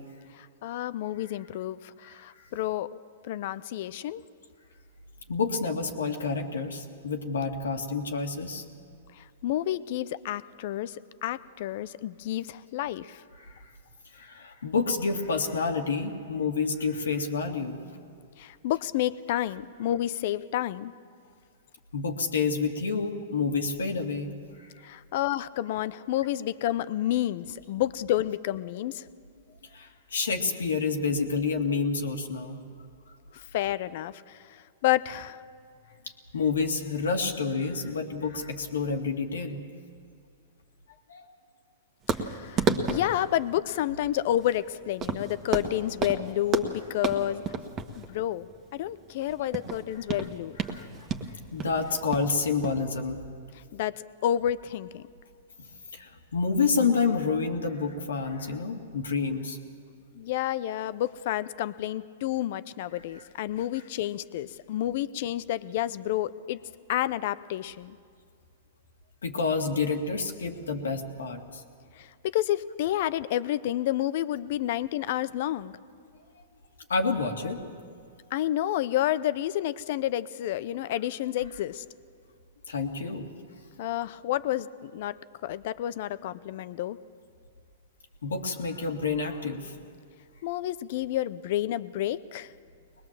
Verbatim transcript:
Uh, movies improve pro pronunciation. Books never spoil characters with bad casting choices. Movie gives actors, actors gives life. Books give personality, movies give face value. Books make time, movies save time. Book stays with you, movies fade away. Oh, come on, movies become memes. Books don't become memes. Shakespeare is basically a meme source now. Fair enough. But Movies rush stories, but books explore every detail. yeah, but books sometimes over explain. You know, the curtains were blue because. Bro, I don't care why the curtains were blue. That's called symbolism. That's overthinking. Movies sometimes ruin the book fans, you know, dreams. Yeah, yeah, book fans complain too much nowadays. And movie changed this. Movie changed that, yes, bro, it's an adaptation. Because directors skip the best parts. Because if they added everything, the movie would be nineteen hours long. I would watch it. I know, you're the reason extended ex- you know editions exist. Thank you. Uh, what was not co- that was not a compliment though. Books make your brain active. Movies give your brain a break.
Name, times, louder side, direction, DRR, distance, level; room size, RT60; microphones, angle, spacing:
voice 1, 0.6-2.9 3.2-4.2 9.4-11.0 11.2-13.2 18.4-20.9 24.8-29.0 33.5-34.4 34.8-35.4 42.2-47.4 47.9-48.5 48.7-50.6 53.7-53.9 54.2-55.0 60.1-66.6 66.9-68.0 72.0-72.1 72.3-75.7 78.3-81.8 83.8-85.1 85.4-87.0 90.4-92.5, left 13 dB, 55° left, 16 dB, 0.7 m, -30 dB
voice 2, 5.3-8.6 13.4-13.5 14.1-17.8 21.9-24.3 29.7-32.6 36.3-39.6 41.1-41.3 42.7-43.0 49.4-49.5 50.6-50.9 51.5-53.2 55.6-59.6 63.1-63.2 69.2-71.6 76.4-76.5 76.9-77.6 82.7-83.3 88.2-89.8, left 4 dB, 85° left, 3 dB, 2.1 m, -29 dB
sound 1, 42.1-52.7, right 5 dB, 30° right, 1.5 m, -32 dB
22.0 x 20.5 x 7.4 m, 2.3 s
hypercardioid pair, 120°, 0 cm